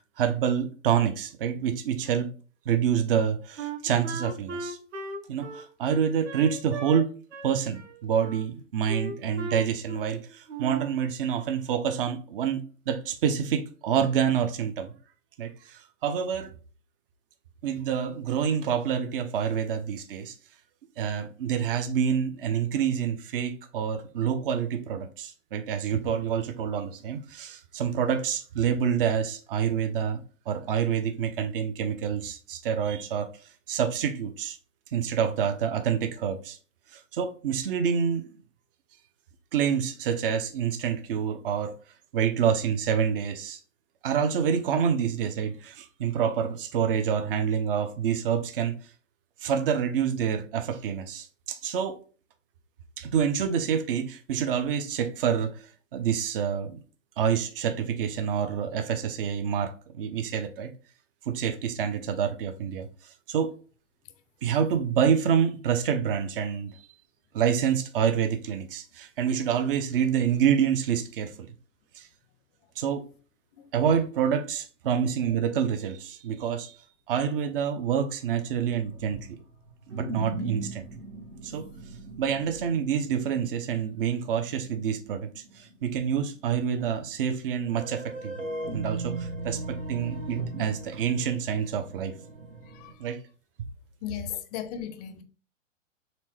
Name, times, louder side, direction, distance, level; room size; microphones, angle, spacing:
voice 1, 0.2-2.3 2.7-4.8 5.3-7.1 7.4-14.9 15.4-16.5 17.6-20.3 21.0-30.2 30.5-33.3 33.7-34.6 34.9-36.6 36.9-38.3 39.5-41.7 42.1-43.6 44.0-48.8 49.4-52.0 53.0-55.6 55.9-56.8 57.2-60.7 61.3-62.9 63.3-63.5 64.4-66.8 67.3-71.5 71.9-72.1 72.8-73.1 73.7-76.8 77.1-79.4 79.9-80.9 81.4-81.7 82.2-85.3 85.5-92.2 93.0-93.2 94.3-94.4, right 8 dB, 45° right, 0.7 m, -27 dB
Wind instrument woodwind instrument, 3.6-7.0 7.3-8.4 8.9-10.2 10.5-11.0, right 3 dB, 60° right, 1.1 m, -37 dB
sound 1, 78.6-86.1 86.4-86.5 87.1-87.2 87.7-92.9, right 2 dB, 85° right, 1.3 m, -38 dB
voice 2, 94.0-95.2, left 10 dB, 30° left, 0.6 m, -36 dB
4.3 x 3.2 x 3.0 m
figure-of-eight pair, 110°, 38 cm